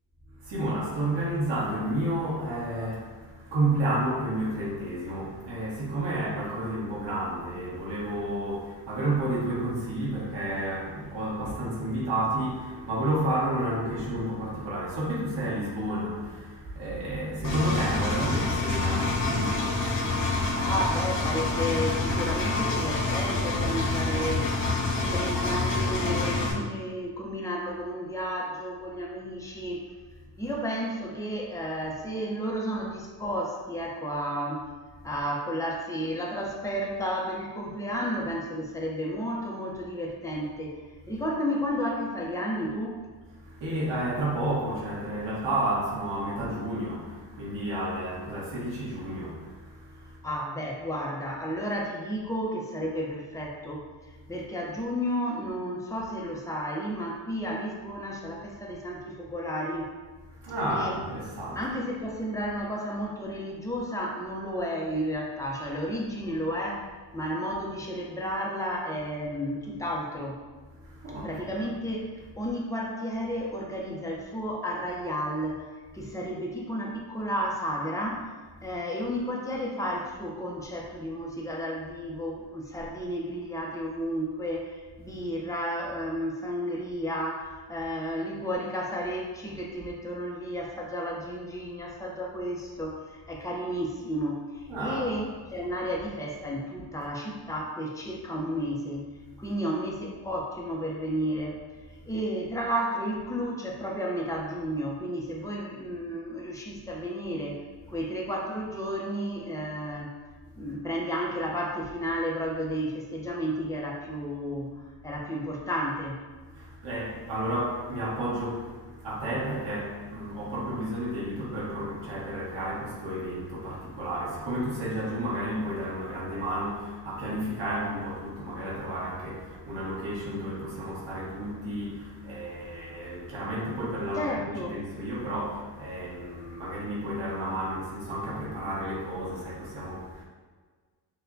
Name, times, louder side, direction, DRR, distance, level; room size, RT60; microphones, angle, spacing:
voice 1, 0.4-20.8 30.4-30.5 43.4-50.2 60.3-61.7 70.8-71.6 85.0-85.1 94.7-95.1 116.5-140.2, right 1 dB, 90° right, -5 dB, 1.4 m, -31 dB
Engine, 17.4-26.5, left 3 dB, 85° left, 1.4 m, -27 dB
voice 2, 20.6-24.5 24.9-29.8 30.4-34.7 35.0-40.8 41.1-43.0 50.2-59.9 60.7-61.0 61.6-70.4 71.2-75.7 75.9-78.3 78.6-99.1 99.4-101.6 102.1-107.6 107.9-110.2 110.6-116.2 134.2-134.7, equal, 10° left, -2 dB, 0.5 m, -32 dB
6.4 x 2.2 x 2.6 m, 1.4 s
cardioid pair, 135°, 42 cm